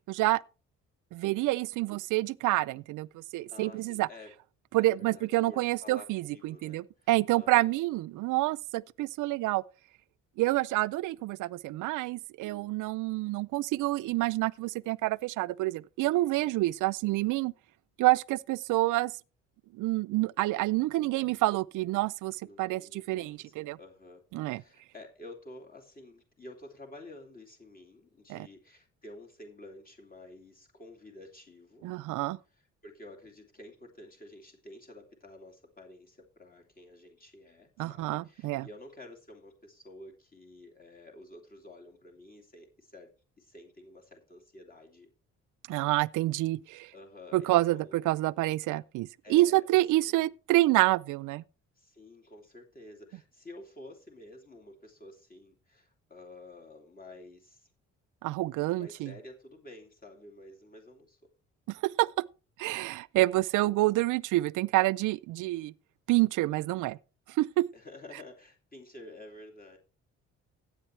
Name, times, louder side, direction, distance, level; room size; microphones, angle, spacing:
voice 1, 0.1-0.4 1.1-4.1 4.7-9.6 10.4-17.5 18.0-19.1 19.7-23.8 24.3-24.6 28.3-28.5 31.8-32.4 37.8-38.7 45.7-46.9 47.3-51.4 58.2-59.1 61.7-62.3 62.6-65.7 66.1-67.0 67.3-67.7, right 18 dB, 85° right, 0.5 m, -28 dB
voice 2, 3.5-4.3 4.8-7.1 7.4-7.8 16.4-16.7 22.4-31.9 32.5-43.1 43.4-45.1 46.9-48.0 49.2-49.7 49.9-50.2 51.8-57.7 58.7-61.3 67.7-69.8, left 2 dB, 30° left, 2.7 m, -51 dB
15.0 x 8.8 x 3.2 m
cardioid pair, 90°, 30 cm